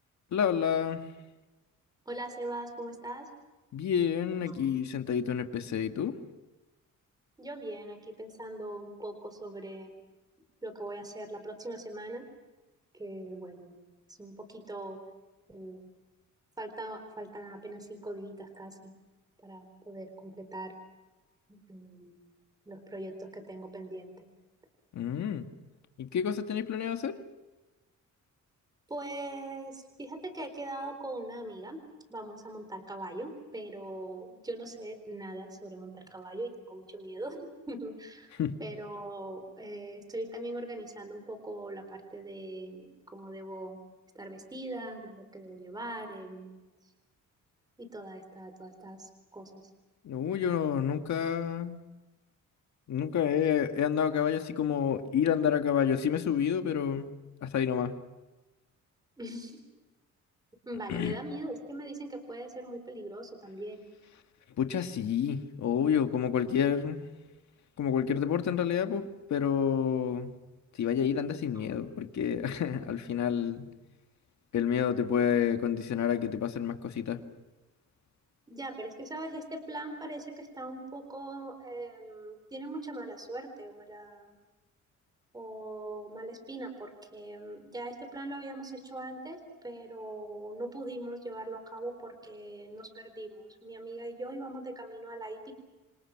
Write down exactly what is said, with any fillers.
Hola, hola. Hola Sebas, ¿cómo estás? Bien, aquí sentadito en el P C, ¿y tú? Yo bien, aquí pensando un poco sobre lo que voy a hacer la próxima semana, que bueno, es un poquito, eh, falta, faltan apenas cinco días casi para poder completar mm, los proyectos que tengo pendientes. Mm. ¿Y qué cosas tenéis planeado hacer? Pues fíjate que he quedado con una amiga, vamos a montar caballo, pero yo no sé nada sobre montar caballo y tengo mucho miedo. Pero eh, estoy también organizando un poco la parte de cómo debo estar vestida, lo que debo llevar em, y toda esta, todas estas cosas. No, yo nunca, nunca he, he andado a caballo así como ir a andar a caballo. Sí me he subido, pero hasta ahí nomás. Vale, me da miedo, es que me dicen que puede ser muy peligroso también. Pucha, sí, obvio, como cualquier, como cualquier deporte en realidad, pues, pero si vaya a ir, anda sin miedo, porque al final el miedo te puede condicionar a que te pasen más cositas. Ya, pero es que, ¿sabes? Este plan parece que está un poco, em, tiene mucha mala suerte o mala, o mala espina, porque mm, ya este plan lo habíamos hecho antes, pero no pudimos llevarlo a cabo porque nos perdimos. Mi amiga y yo íbamos de camino a la hípica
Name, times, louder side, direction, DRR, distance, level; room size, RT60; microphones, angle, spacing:
voice 1, 0.3-1.0 3.7-6.1 24.9-25.4 26.0-27.2 38.4-38.6 50.0-51.8 52.9-57.1 57.4-57.9 60.9-61.2 64.6-67.0 67.8-69.1 69.3-70.3 70.8-73.7 74.5-77.2, left 8 dB, 60° left, 6 dB, 2.0 m, -29 dB
voice 2, 2.1-3.3 4.5-4.6 7.4-9.9 10.6-12.2 12.9-13.8 14.1-15.0 15.5-15.8 16.6-18.9 19.4-20.7 21.5-22.2 22.7-24.3 28.9-31.8 32.1-38.3 38.6-43.8 44.1-46.6 47.8-49.7 59.2-59.6 60.7-63.8 78.5-84.4 85.3-95.5, right 1 dB, 10° right, 7 dB, 3.9 m, -41 dB
28.0 x 26.0 x 6.1 m, 1.1 s
cardioid pair, 155°, 31 cm